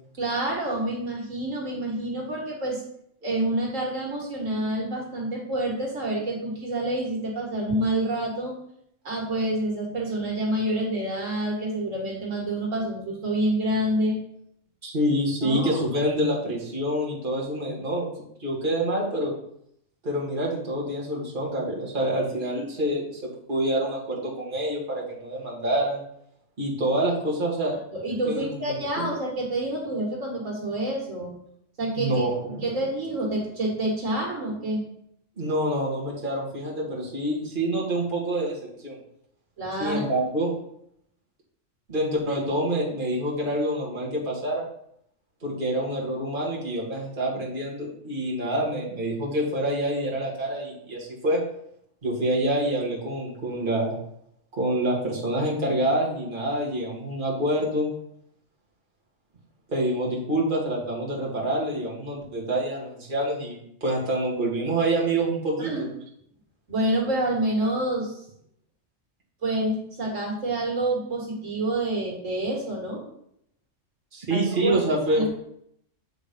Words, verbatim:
Claro, me imagino, me imagino porque pues es una carga emocional bastante fuerte saber que tú quizás le hiciste pasar un mal rato a pues esas personas ya mayores de edad, que seguramente más de uno pasó un susto bien grande, Sí, sí, que ¿no? sufren de la presión y todo eso. Me, no, yo quedé mal, pero, pero mira que todo tiene solución, Gabriel. O sea, al final se, se pudo llegar a un acuerdo con ellos para que no demandaran y todas las cosas, o sea, Y tú en el fuiste allá, momento, o sea, ¿qué te dijo tu jefe cuando pasó eso? O sea, ¿qué, qué, no, qué te dijo? ¿Te, che- te echaron o qué? no, no, no me echaron, fíjate, pero sí, sí noté un poco de decepción. Sin Claro, embargo, dentro de todo me, me dijo que era algo normal que pasara, porque era un error humano y que yo apenas estaba aprendiendo. Y nada, me, me dijo que fuera allá y diera la cara y, y así fue. Yo fui allá y hablé con, con, la, con las personas encargadas y nada, llegamos a un acuerdo, pedimos disculpas, tratamos de repararle, llevamos unos detalles a los ancianos y pues hasta nos volvimos ahí amigos un poquito. bueno, pues al menos pues sacaste algo positivo de, de eso, ¿no? Sí, Algo sí, o sea, fue, positivo.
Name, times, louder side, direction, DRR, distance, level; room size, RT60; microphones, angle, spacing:
voice 1, 0.2-2.8 3.2-8.5 9.0-14.2 15.4-15.8 27.9-31.4 31.8-32.1 32.6-34.8 39.6-40.1 65.6-65.8 66.7-68.2 69.4-73.0 74.3-74.8 75.2-75.3, right 1 dB, 85° right, -2 dB, 2.2 m, -27 dB
voice 2, 14.8-18.1 18.4-19.3 20.0-23.2 23.5-26.0 26.6-27.7 28.2-28.6 29.0-29.1 32.0-32.7 35.4-38.6 38.8-39.0 39.8-40.5 41.9-44.6 45.4-51.4 52.0-54.0 54.6-57.9 59.7-65.9 74.1-75.3, right 1 dB, 40° right, -4 dB, 2.0 m, -26 dB
8.3 x 3.8 x 5.1 m, 0.72 s
omnidirectional pair, 1.3 m